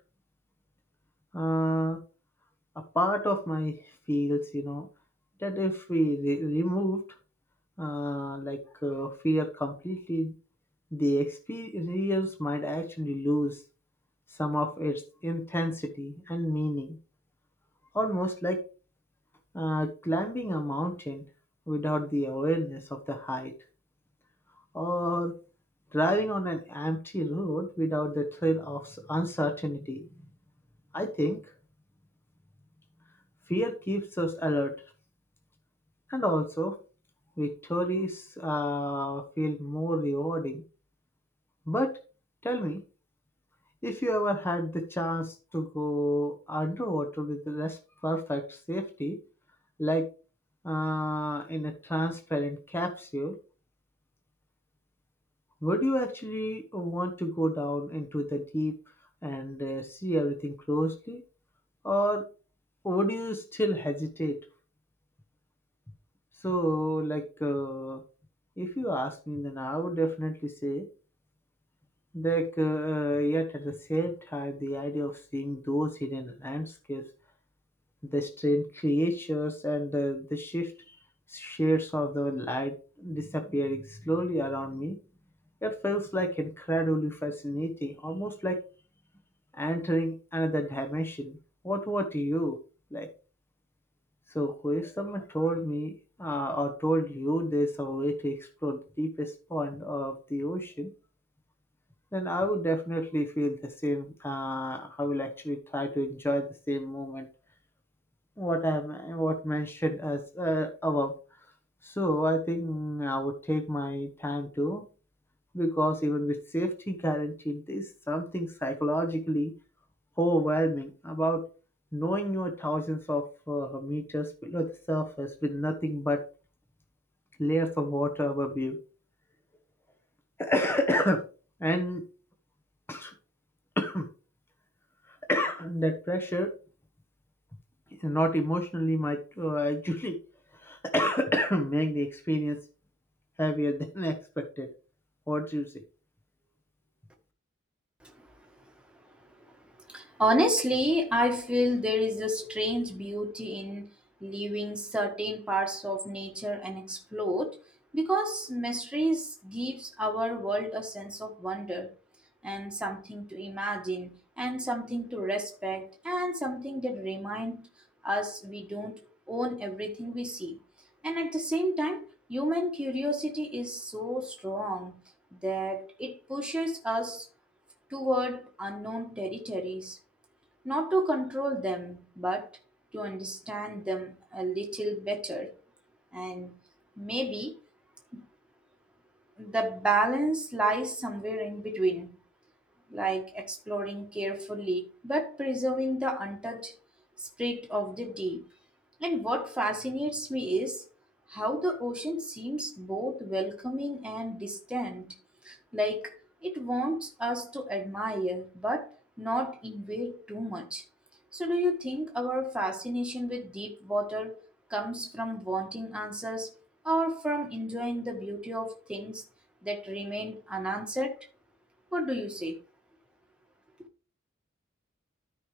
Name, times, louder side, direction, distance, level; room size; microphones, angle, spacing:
voice 1, 1.3-2.0 2.9-3.8 4.1-4.9 5.4-7.0 7.8-10.3 10.9-13.6 14.3-17.0 17.9-18.6 19.5-21.2 21.7-23.5 24.7-25.3 25.9-30.1 30.9-31.4 33.5-34.7 36.1-36.7 37.4-40.6 41.7-41.9 42.4-42.8 43.8-49.2 49.8-50.1 50.6-53.4 55.6-58.8 59.2-61.2 61.8-62.2 62.8-64.4 66.4-68.0 68.6-70.9 72.1-77.0 78.1-80.7 81.3-85.0 85.6-88.6 89.6-91.4 91.6-92.6 92.9-93.1 94.3-100.9 102.1-107.3 108.4-111.1 111.8-114.9 115.5-119.5 120.2-121.4 121.9-126.2 127.4-128.8 130.4-131.2 131.6-132.0 132.9-133.1 133.8-134.1 135.1-136.5 138.0-140.2 140.6-142.6 143.4-144.7 145.3-145.7, equal, 10° left, 1.0 m, -30 dB
voice 2, 149.9-153.9 154.2-157.6 157.9-161.9 162.4-167.7 168.0-169.0 169.3-170.6 171.0-172.0 172.3-175.0 175.3-177.2 177.9-180.0 180.6-182.5 182.9-185.5 186.1-186.6 187.0-187.5 188.1-188.2 189.4-192.1 192.9-196.7 197.2-198.4 199.0-200.8 201.3-205.2 205.4-206.1 206.4-208.9 209.2-210.8 211.3-214.4 214.7-216.5 216.8-219.2 219.6-221.2 221.9-222.6, equal, 5° right, 1.6 m, -31 dB
13.0 x 5.3 x 3.3 m
head